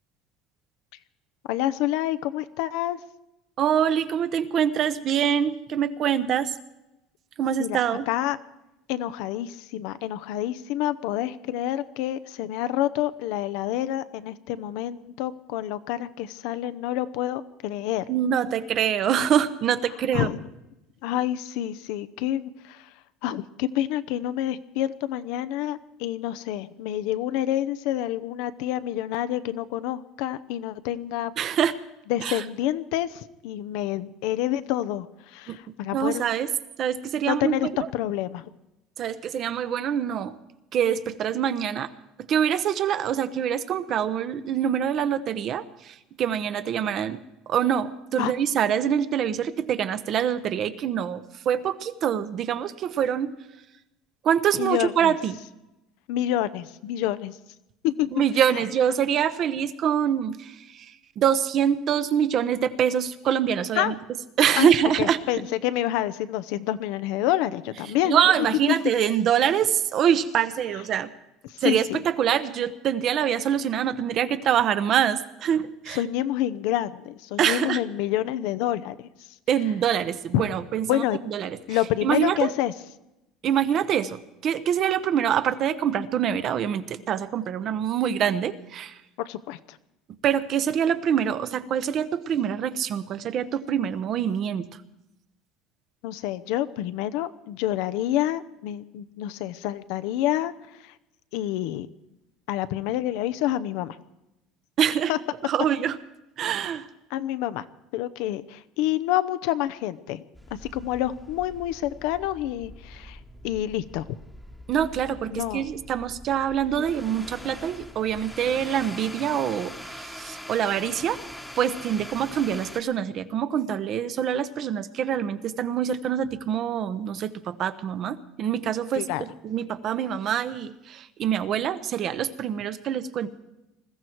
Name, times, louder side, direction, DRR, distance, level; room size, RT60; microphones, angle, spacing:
voice 1, 1.5-3.0 7.6-7.8 8.1-8.4 8.9-18.1 20.1-20.4 21.0-22.9 23.2-31.3 32.1-36.2 37.3-38.5 48.2-48.3 54.6-55.1 56.1-57.4 57.8-58.1 63.8-64.0 64.6-68.8 71.5-72.0 75.9-79.1 80.3-80.4 80.9-81.2 81.7-82.7 89.2-89.8 96.0-100.5 100.8-100.9 101.3-101.9 102.5-104.0 105.1-105.2 107.1-107.7 107.9-110.2 110.6-113.2 113.4-114.0 115.3-115.7 129.0-129.2, left 13 dB, 75° left, 13 dB, 0.8 m, -28 dB
voice 2, 3.6-6.5 7.4-8.1 18.1-20.3 31.4-31.7 32.2-32.4 35.5-35.6 35.9-36.5 36.8-37.7 39.0-40.3 40.7-41.9 42.2-53.4 54.2-55.4 58.1-64.0 64.4-65.2 68.0-71.1 71.6-76.0 77.4-77.8 79.5-81.6 82.0-82.5 83.4-89.0 90.2-94.7 104.8-105.1 105.4-106.0 106.4-106.9 114.7-121.2 121.6-133.3, right 9 dB, 40° right, 12 dB, 0.9 m, -25 dB
sound 1, 110.3-122.8, left 1 dB, 5° left, 1.2 m, -43 dB
21.0 x 14.5 x 4.6 m, 0.92 s
cardioid pair, 145°, 0 cm